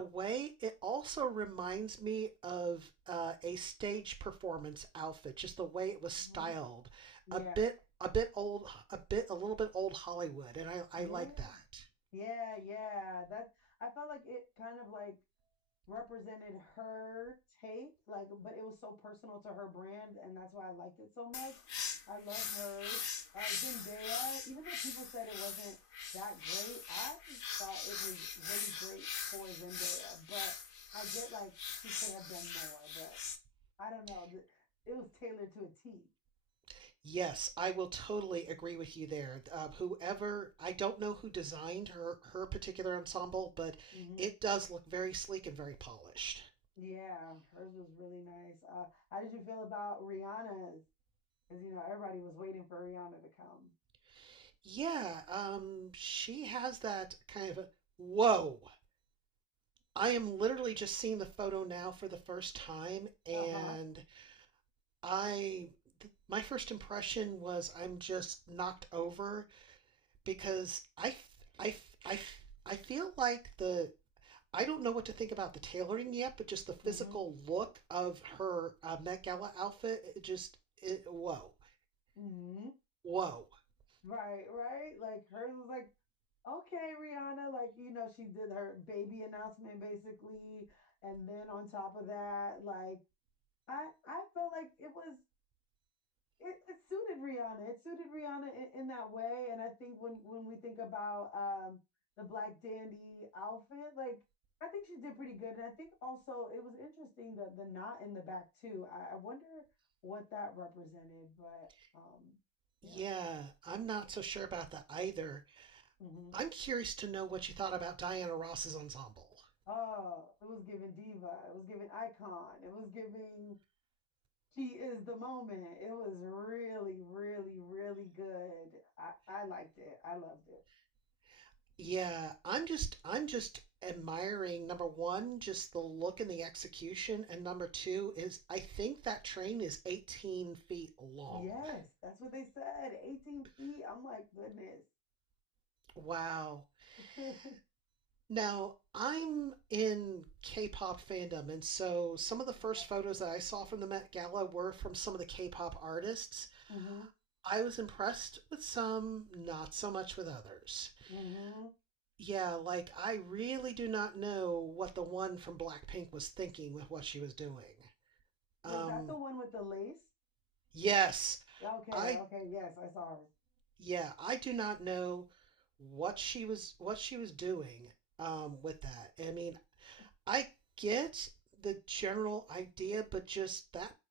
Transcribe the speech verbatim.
way, it also reminds me of uh, a stage performance outfit, just the way it was styled, yeah. a bit, a bit old, a bit, a little bit old Hollywood, and I, I yeah. like that. Yeah, yeah, that I felt like it kind of like represented her take, like, but it was so personal to her brand, and that's why I liked it so much. I love her. Uh, Zendaya, even though people said it wasn't that great, I thought it was really great for Zendaya. But I get like she could have done more, but I don't know. It was tailored to a T. Yes, I will totally agree with you there. Uh, whoever, I don't know who designed her, her particular ensemble, but mm-hmm. it does look very sleek and very polished. Yeah, hers was really nice. Uh, how did you feel about Rihanna's? Because, you know, everybody was waiting for Rihanna to come. Yeah, um, she has that kind of a, whoa. I am literally just seeing the photo now for the first time, and uh-huh. I... my first impression was I'm just knocked over because I, I, I, I feel like the, I don't know what to think about the tailoring yet, but just the physical mm-hmm. look of her uh, Met Gala outfit, it just, it, whoa. Mm-hmm. Whoa. Right, right. Like hers was like, okay, Rihanna, like, you know, she did her baby announcement basically. And then on top of that, like, I, I felt like it was, It, it suited Rihanna. It suited Rihanna in, in that way. And I think when, when we think about um, the Black Dandy outfit, like, I think she did pretty good. And I think also it was interesting that the knot in the back too. I, I wonder what that represented, but um, yeah. yeah, I'm not so sure about that either. Mm-hmm. I'm curious to know what you thought about Diana Ross's ensemble. Oh, it was giving diva. It was giving icon. It was giving... she is the moment. It was really, really, really good. I, I liked it. I loved it. Yeah, I'm just I'm just admiring, number one, just the look and the execution, and number two is I think that train is eighteen feet long. Yes, that's what they said. eighteen feet. I'm like, goodness. Wow. Now, I'm in K-pop fandom, and so some of the first photos that I saw from the Met Gala were from some of the K-pop artists. Mm-hmm. I was impressed with some, not so much with others. Mm-hmm. Yeah, like, I really do not know what the one from Blackpink was thinking with what she was doing. Was um, that the one with the lace? Yes. Okay, I, okay, yes, I saw her. Yeah, I do not know what she was what she was doing. Um, with that. I mean, I get the general idea, but just that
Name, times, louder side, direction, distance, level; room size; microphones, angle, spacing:
voice 1, 0.0-7.7 8.0-11.9 23.5-23.6 36.7-46.5 54.1-57.7 58.0-58.8 60.0-64.5 65.0-65.7 66.0-69.8 70.3-71.3 71.5-73.9 74.2-80.5 80.8-81.5 83.0-83.4 111.8-111.9 112.8-115.8 116.3-119.5 131.3-131.5 131.8-133.5 133.8-141.7 146.0-147.4 148.3-156.9 157.4-161.5 162.2-167.9 168.6-169.1 170.7-171.6 171.9-172.2 173.8-175.2 175.8-177.9 178.2-180.5 180.8-181.3 181.6-183.9, right 6 dB, 15° right, 0.3 m, -39 dB
voice 2, 6.2-6.5 7.3-7.6 11.0-11.6 12.1-13.5 13.8-15.2 15.9-21.5 22.1-23.0 23.3-25.8 26.1-30.5 30.9-31.5 31.8-33.2 33.8-34.4 34.9-36.1 43.9-44.3 46.8-50.8 51.5-53.7 63.3-63.8 76.8-77.2 82.2-82.7 84.0-85.9 86.4-93.0 93.7-95.2 96.4-101.8 102.2-104.2 104.6-109.6 110.0-112.3 112.8-113.0 116.0-116.4 119.7-123.6 124.5-130.6 141.3-144.8 147.2-147.6 152.7-152.8 156.7-157.1 161.1-161.7 168.6-169.9 171.6-173.3, left 3 dB, 70° left, 2.3 m, -45 dB
sound 1, 21.3-33.4, left 7 dB, 55° left, 0.7 m, -42 dB
4.3 x 2.3 x 3.2 m
supercardioid pair, 130°, 38 cm